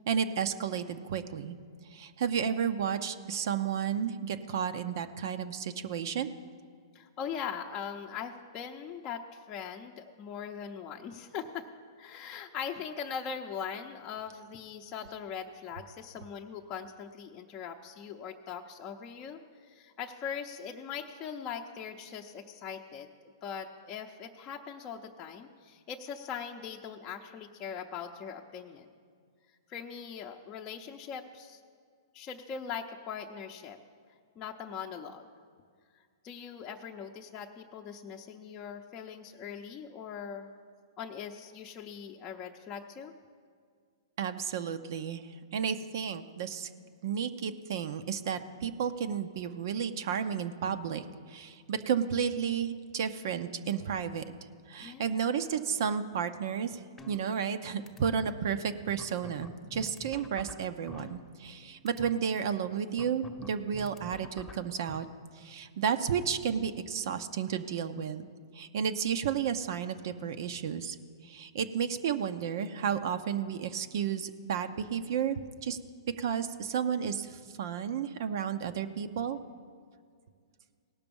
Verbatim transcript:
and it escalated quickly. Have you ever watched someone get caught in that kind of situation? Oh yeah, um, I've been that friend more than once. I think another one of the subtle red flags is someone who constantly interrupts you or talks over you. At first, it might feel like they're just excited, but if it happens all the time, it's a sign they don't actually care about your opinion. For me, uh, relationships should feel like a partnership, not a monologue. Do you ever notice that people dismissing your feelings early or on is usually a red flag too? Absolutely. And I think the sneaky thing is that people can be really charming in public, but completely different in private. I've noticed that some partners, you know, right, put on a perfect persona just to impress everyone. But when they're alone with you, the real attitude comes out. That's which can be exhausting to deal with. And it's usually a sign of deeper issues. It makes me wonder how often we excuse bad behavior just because someone is fun around other people.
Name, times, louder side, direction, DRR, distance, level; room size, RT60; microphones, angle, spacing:
voice 1, 0.1-1.6 1.9-6.3 44.2-46.7 47.0-54.2 54.7-65.1 65.3-68.2 68.5-71.0 71.2-75.8 76.2-79.4, right 7 dB, 60° right, 9 dB, 0.6 m, -32 dB
voice 2, 6.9-11.7 12.0-23.1 23.4-28.9 29.7-31.6 32.1-33.8 34.4-35.3 35.9-40.5 41.0-43.1 54.8-55.0, left 7 dB, 30° left, 1 dB, 0.6 m, -41 dB
sound 1, 57.0-57.6 57.9-58.1 58.6-58.7 59.0-61.6 61.9-62.1 63.0-65.0, left 2 dB, 10° left, 0.9 m, -47 dB
18.0 x 5.9 x 5.3 m, 2.1 s
hypercardioid pair, 125°, 2 cm